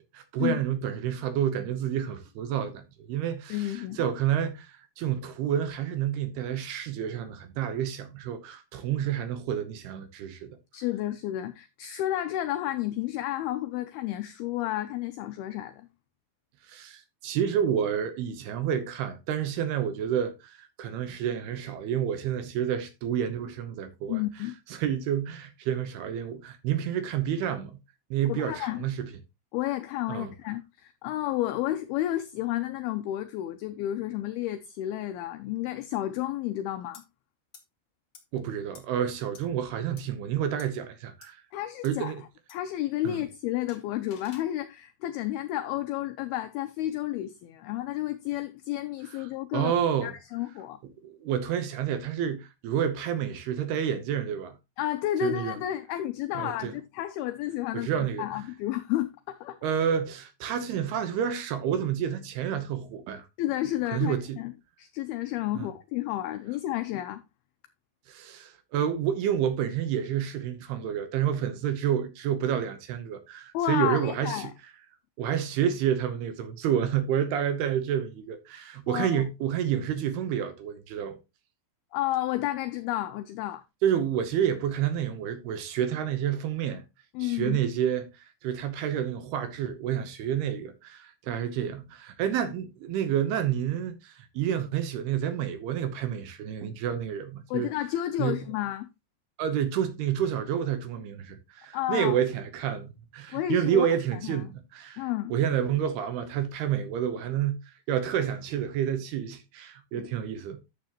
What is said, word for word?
不会让那嗯种短视频刷多了感觉自己很浮躁的感觉。因为在我嗯看来，这种图文还是能给你带来视觉上的很大的一个享受，同时还能获得你想要的知识的。是的，是的。说到这的话，你平时爱好会不会看点书啊，看点小说啥的？其实我以前会看，但是现在我觉得可能时间也很少了，因为我现在其实在读研究生，在国外，嗯，所以就时间很少一点。您平时看 B 站吗？那些我比较长的看，视频我也看，我也啊？看。哦，我我我有喜欢的那种博主，就比如说什么猎奇类的，应该小钟，你知道吗？我不知道，呃，小众我好像听过，您给我大概讲一下。他是讲，而且那他是一个猎嗯奇类的博主吧，他是他整天在欧洲，呃，不，在非洲旅行，然后他就会揭揭秘非洲各个国家的哦，生活。我突然想起来，他是如果拍美食，他戴一眼镜对吧？啊，对对就是那种，对对对，哎，你知道呃，啊？就对，他是我最喜欢我的国产 知道那个。U P 主。呃，他最近发的是不是有点少？我怎么记得他前一段特火呀？是的，是的，可能是我记，他之前之前是很火，嗯。挺好玩的。你喜欢谁啊？呃，我因为我本身也是个视频创作者，但是我粉丝只有只有不到两千个，所以有时哇，候我还学厉害！我还学习着他们那个怎么做呢。我是大概带着这么一个，我看影哇，我看影视飓风比较多，你知道吗？哦，我大概知道，我知道。就是我其实也不是看他内容，我是我是学他那些封面，学那嗯，些就是他拍摄那种画质，我想学学那个，大概是这样。哎，那那个那您一定很喜欢那个在美国那个拍美食那个，您知道那个人吗？就是我知道啾啾是那吗？啊，对，周那个周小舟，他中文名是，那个我也哦，挺爱看的，我也是，因为离我也我很喜欢他。挺近的。我嗯。现在在温哥华嘛，他拍美国的，我还能要特想去的，可以再去一去，我觉得挺有意思的。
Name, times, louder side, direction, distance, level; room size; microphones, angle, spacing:
voice 1, 0.1-10.5 16.7-24.2 24.7-27.7 28.1-29.1 30.1-30.3 38.3-41.4 41.8-42.2 43.0-43.2 49.2-50.1 51.0-54.5 55.2-55.6 56.3-56.7 57.7-58.4 59.6-63.3 63.9-64.4 65.5-65.7 68.1-74.5 75.2-81.2 83.8-86.8 87.2-97.7 98.2-98.4 99.4-110.6, right 9 dB, 75° right, 2.6 m, -29 dB
voice 2, 3.5-4.0 10.7-15.9 24.1-24.5 28.2-28.9 29.5-37.0 41.5-42.1 42.5-49.7 50.0-50.8 54.8-59.6 63.4-64.5 64.8-67.2 73.5-74.5 78.9-79.2 81.9-83.6 87.1-87.6 97.5-98.9 101.7-102.2 103.3-103.9 104.2-104.4 105.0-105.3 109.9-110.1, left 14 dB, 90° left, 2.2 m, -31 dB
sound 1, 36.9-37.0 37.5-37.6 38.1-38.2 38.7-38.8 39.3-39.4 40.0-40.1 40.6-40.7 41.2-41.3 41.8-41.9 42.5-42.6 43.7-44.5, left 6 dB, 40° left, 1.9 m, -51 dB
11.5 x 7.5 x 3.0 m
omnidirectional pair, 5.2 m